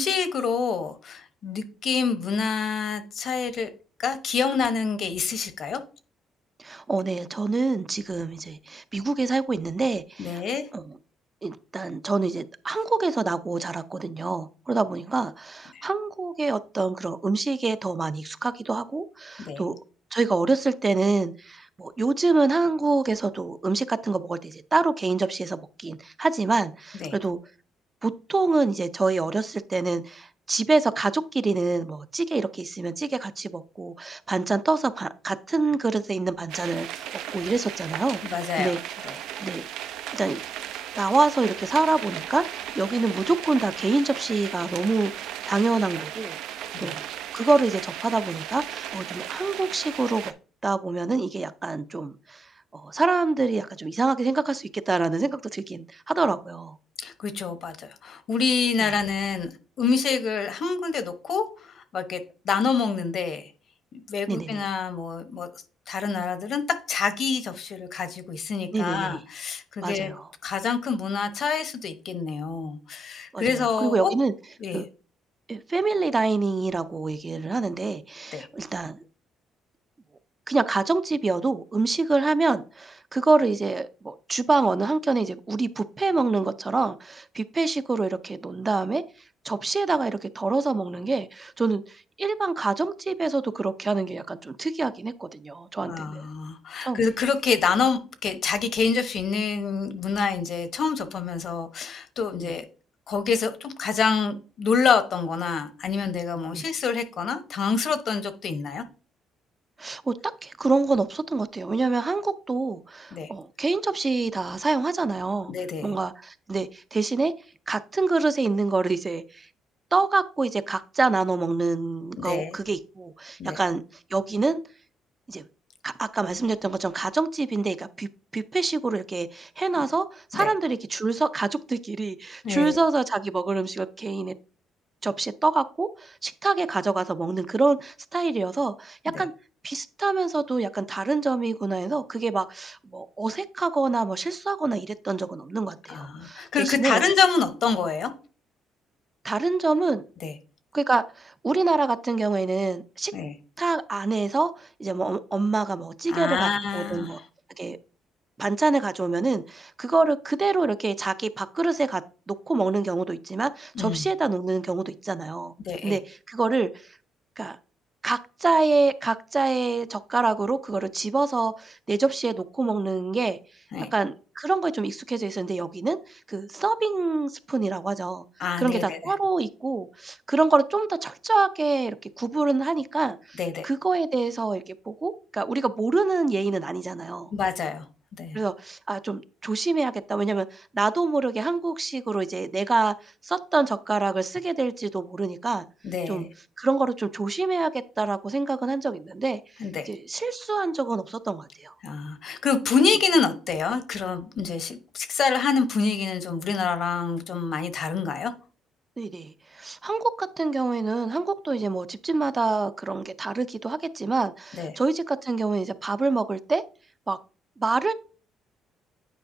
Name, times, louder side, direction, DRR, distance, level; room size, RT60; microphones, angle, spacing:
voice 1, 0.0-3.7 4.0-5.8 10.2-10.7 15.7-15.8 19.4-19.6 27.0-27.1 38.2-38.8 39.0-39.1 46.7-47.0 57.0-59.5 59.8-63.5 63.9-65.5 65.9-70.1 70.4-74.1 74.6-74.8 78.3-78.5 95.8-102.6 103.1-108.8 113.1-113.3 115.5-115.9 122.2-122.6 123.4-123.6 130.3-130.5 132.4-132.8 139.1-139.2 145.9-148.1 150.2-150.3 153.1-153.4 156.1-157.2 163.7-164.1 165.6-166.0 173.7-173.9 178.4-179.0 183.4-183.7 187.3-187.9 188.2-188.4 195.8-196.3 199.6-199.9 201.8-208.3 214.6-214.7, left 5 dB, 55° left, 10 dB, 0.9 m, -27 dB
voice 2, 6.6-10.4 10.7-10.8 11.4-19.7 20.1-27.4 28.0-37.1 37.3-38.2 38.6-38.8 39.4-39.7 40.1-40.4 41.0-47.1 47.3-50.3 50.6-52.5 52.7-56.7 58.8-58.9 64.3-64.6 68.7-69.2 69.8-70.3 73.3-74.3 74.7-74.9 75.5-79.0 80.5-89.0 89.4-96.3 96.8-97.0 102.4-102.5 106.5-106.6 109.8-110.1 110.4-115.5 115.8-117.3 117.7-119.5 119.9-123.8 124.1-124.6 125.3-125.4 125.8-134.3 135.0-139.3 139.6-147.0 149.2-150.0 150.7-153.1 153.6-157.2 157.6-157.8 158.4-162.0 162.3-165.5 165.8-166.7 167.4-167.6 168.0-173.4 173.9-178.2 178.6-187.3 188.3-192.9 193.2-195.6 196.1-196.3 196.6-199.4 199.9-201.7 209.0-216.6 217.1-217.2 217.6-217.9, right 3 dB, 25° right, 12 dB, 0.4 m, -26 dB
sound 1, 36.5-50.3, right 11 dB, 85° right, 0.5 m, -36 dB
9.1 x 4.9 x 2.6 m, 0.36 s
cardioid pair, 110°, 0 cm